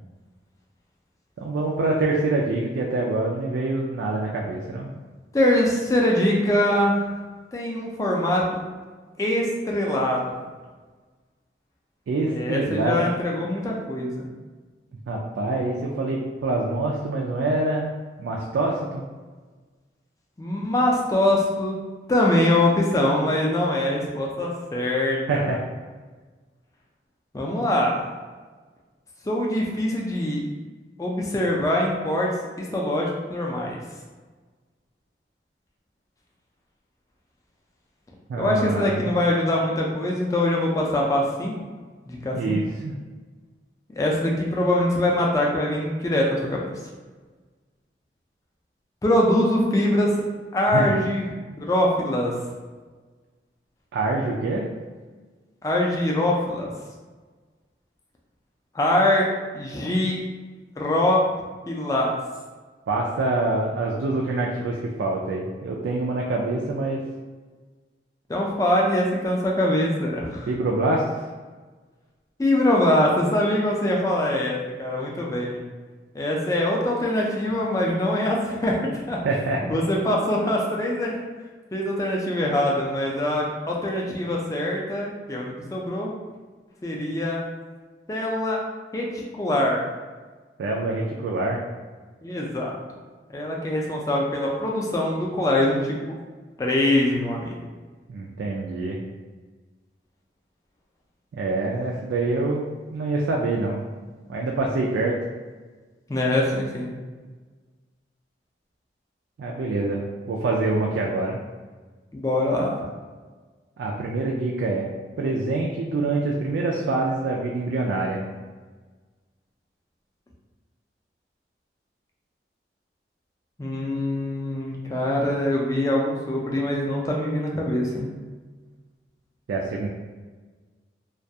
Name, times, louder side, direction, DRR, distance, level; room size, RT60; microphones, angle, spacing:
voice 1, 1.4-4.9 12.1-13.0 15.1-17.9 18.2-19.0 25.3-25.6 38.3-39.1 42.3-42.9 50.7-50.9 53.9-54.7 62.9-67.0 70.5-71.2 79.2-79.8 90.6-91.6 98.1-99.0 101.3-102.6 102.9-103.8 104.3-105.1 109.4-111.4 113.8-114.9 115.2-118.2 129.5-129.9, right 2 dB, 90° right, -2 dB, 0.3 m, -25 dB
voice 2, 5.3-7.0 7.5-8.6 9.2-10.4 12.3-14.3 20.4-21.7 22.1-25.5 27.3-28.1 29.2-30.4 31.0-32.3 32.6-33.8 38.4-41.5 42.1-42.6 44.0-46.7 49.0-50.1 50.5-52.3 55.6-56.7 58.7-59.3 59.5-60.2 60.8-61.2 61.7-62.2 68.3-70.5 72.4-75.6 76.1-79.2 79.7-81.2 81.7-86.1 86.8-87.4 88.1-88.6 88.9-89.8 92.2-92.8 93.3-96.1 96.6-97.7 106.1-106.9 112.1-112.8 123.6-128.1, left 1 dB, 20° left, -2 dB, 0.3 m, -23 dB
2.3 x 2.2 x 2.7 m, 1.4 s
head